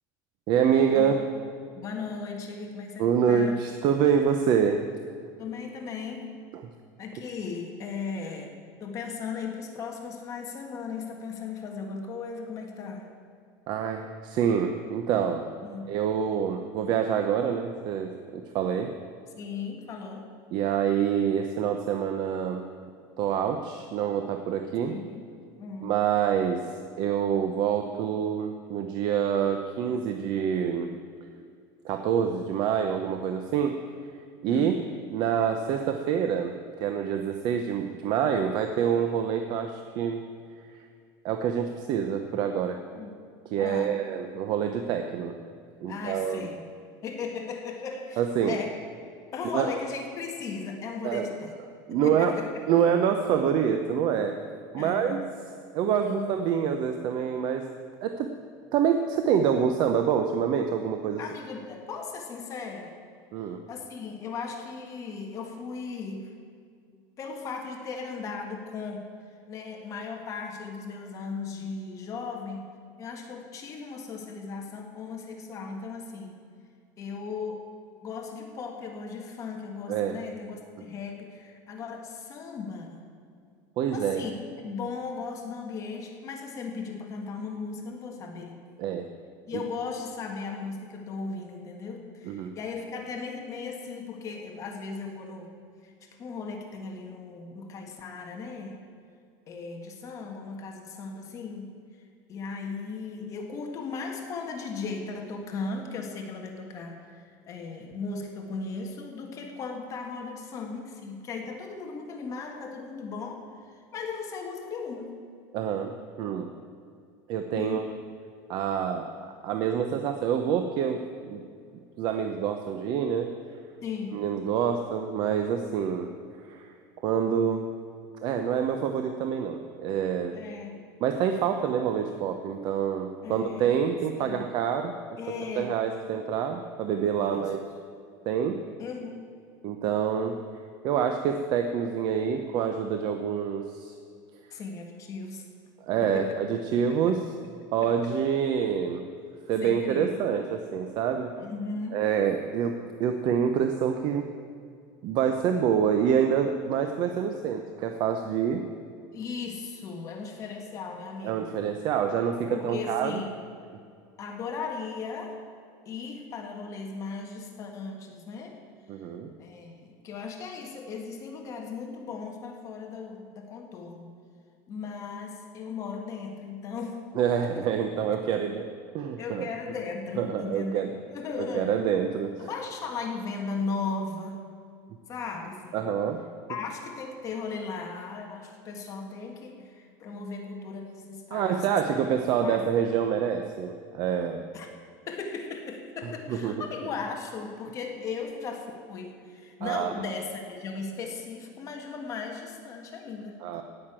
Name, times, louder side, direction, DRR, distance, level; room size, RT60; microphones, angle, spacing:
voice 1, 0.5-1.1 3.0-4.8 6.5-6.6 13.7-15.5 15.9-18.9 20.5-22.6 23.2-24.9 25.8-26.6 27.0-30.9 31.8-33.8 34.4-34.7 35.1-36.5 36.8-40.2 40.7-40.8 41.2-42.8 43.5-45.3 45.8-46.4 48.2-48.6 49.5-49.7 51.0-51.3 51.9-52.3 52.7-54.4 54.7-55.2 55.7-57.7 58.0-58.3 58.7-61.2 63.3-63.6 79.9-80.2 83.8-84.2 88.8-89.1 89.5-89.6 92.3-92.5 115.5-116.5 117.3-117.9 118.5-121.0 121.3-121.4 122.0-123.3 124.1-126.1 126.4-126.7 127.0-127.6 128.2-130.4 131.0-134.9 135.6-137.6 138.3-138.6 139.6-140.4 140.8-143.9 145.8-147.2 147.7-149.0 149.5-151.3 151.9-152.7 153.0-154.3 155.0-158.6 161.2-163.2 168.9-169.3 177.1-179.5 180.2-180.9 181.4-182.5 185.7-186.2 191.3-194.4 196.3-196.5 199.6-199.9 203.4-203.6, right 8 dB, 50° right, 6 dB, 0.8 m, -26 dB
voice 2, 1.7-3.6 5.4-6.3 7.0-8.5 8.8-13.1 15.6-15.9 19.3-20.3 24.8-25.3 25.6-25.9 34.5-34.8 42.9-43.1 43.6-44.0 45.9-46.6 47.0-48.7 49.3-51.5 51.9-52.5 54.8-55.2 56.0-56.3 58.1-58.3 61.2-63.0 63.7-66.3 67.2-69.1 69.5-72.7 73.0-76.4 77.0-77.6 78.0-83.0 83.9-84.4 84.6-88.6 89.5-95.5 95.8-98.8 99.5-101.7 102.3-115.1 117.5-117.8 123.8-124.2 130.3-130.8 133.2-133.7 134.2-134.5 135.2-135.7 137.2-137.5 138.8-139.2 144.5-145.4 146.0-146.4 146.7-147.2 147.8-148.1 149.6-150.1 151.4-152.0 159.1-161.5 162.5-163.4 164.2-165.4 165.8-168.6 169.4-174.1 174.7-177.0 177.4-178.4 179.2-181.8 182.4-184.5 185.1-185.8 186.5-191.8 192.4-192.6 194.5-194.7 195.0-203.6, left 4 dB, 35° left, 2 dB, 1.6 m, -37 dB
16.5 x 6.6 x 8.8 m, 2.2 s
cardioid pair, 160°, 10 cm